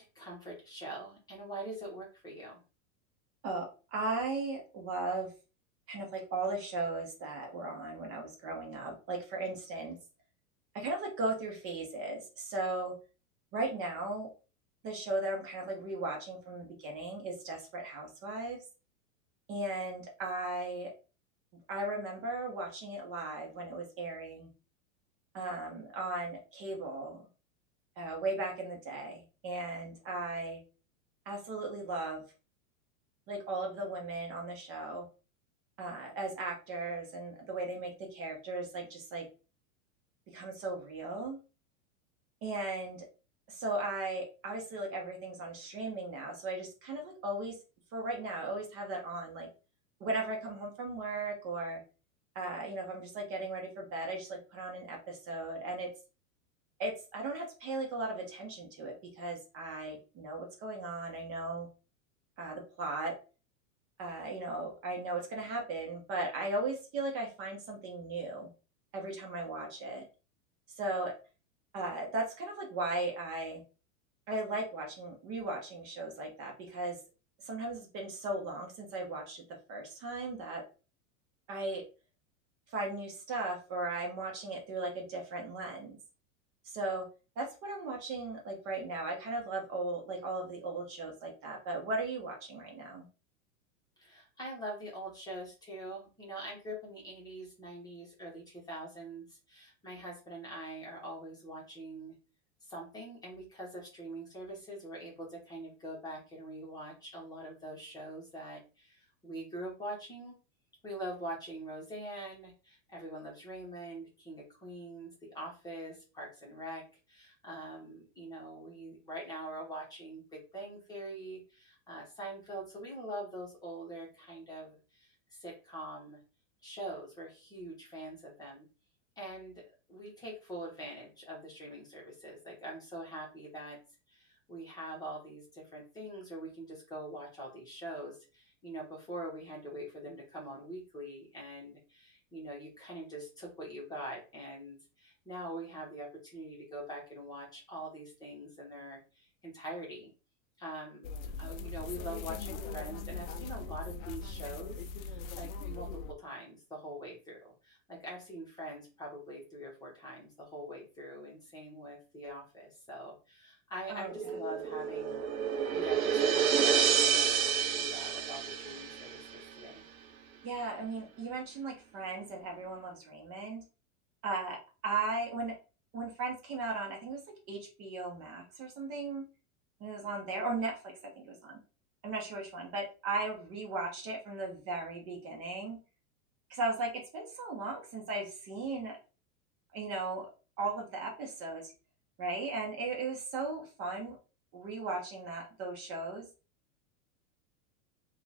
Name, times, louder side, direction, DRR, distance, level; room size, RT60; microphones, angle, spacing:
voice 1, 0.0-2.6 94.0-102.1 102.6-110.4 110.8-116.8 117.1-126.2 126.6-128.7 129.2-129.6 129.9-133.8 134.1-150.1 150.6-151.1 151.4-165.2 165.7-169.8, right 1 dB, 10° left, -3 dB, 1.0 m, -44 dB
voice 2, 3.9-5.3 5.9-10.0 10.7-12.9 13.5-14.3 14.8-18.6 19.5-20.9 21.7-24.5 25.3-27.2 28.0-30.6 31.3-32.2 33.3-35.0 35.8-39.2 40.3-41.4 42.4-43.0 43.5-47.5 47.9-49.5 50.0-51.8 52.3-55.9 56.8-61.7 62.4-63.1 64.0-68.5 68.9-70.0 70.8-71.1 71.7-73.6 74.3-77.0 77.4-79.4 79.7-80.6 81.5-81.8 82.7-86.0 86.6-87.0 87.4-93.0 163.9-164.4 170.4-173.6 174.2-174.6 174.8-175.5 175.9-177.2 177.5-179.2 179.8-181.6 182.0-185.8 186.5-189.0 189.7-190.3 190.6-191.7 192.2-194.2 194.5-196.3, right 2 dB, 35° right, 1 dB, 1.0 m, -37 dB
sound 1, 151.0-156.1, left 4 dB, 75° left, 0.6 m, -40 dB
sound 2, 164.1-169.3, right 7 dB, 80° right, 0.8 m, -29 dB
2.8 x 2.4 x 4.1 m, 0.33 s
supercardioid pair, 150°, 41 cm